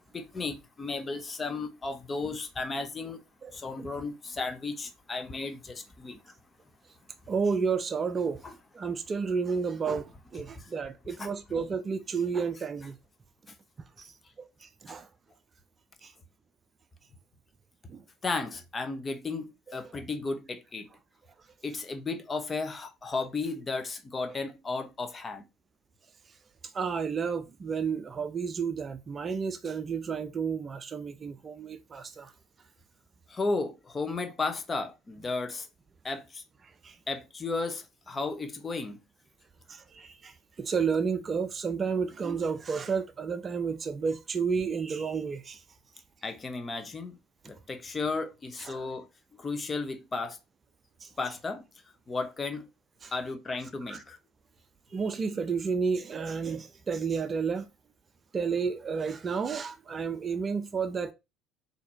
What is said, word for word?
picnic, maybe some of those amazing sourdough sandwich I made just week. Oh, your sourdough. I'm still dreaming about it. That it was perfectly chewy and tangy. Thanks, I'm getting uh, pretty good at it. It's a bit of a h- hobby that's gotten out of hand. Ah, I love when hobbies do that. Mine is currently trying to master making homemade pasta. Oh, homemade pasta. That's abs- obtuse how it's going. It's a learning curve. Sometimes it comes out perfect, other time it's a bit chewy in the wrong way. I can imagine the texture is so crucial with pas- pasta. What kind are you trying to make? Mostly fettuccine and tagliatelle. Tele right now. I'm aiming for that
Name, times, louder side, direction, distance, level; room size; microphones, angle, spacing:
voice 1, 0.1-3.2 3.6-6.2 8.4-8.5 11.2-11.3 18.2-19.4 19.7-20.8 21.6-25.4 33.3-34.9 35.2-35.6 36.0-36.2 37.1-39.0 46.2-47.1 47.5-49.0 49.4-50.3 51.2-51.6 52.1-52.7 53.1-54.2, left 3 dB, 25° left, 0.8 m, -34 dB
voice 2, 3.4-3.9 7.3-13.0 14.0-15.1 16.0-16.1 17.9-18.0 19.8-19.9 24.3-24.4 26.7-32.3 36.6-37.0 39.7-45.6 48.6-48.9 51.0-51.1 53.0-53.1 53.9-54.0 54.9-57.7 58.3-61.1, right 5 dB, 35° right, 0.5 m, -31 dB
4.2 x 2.8 x 4.0 m
hypercardioid pair, 65°, 0 cm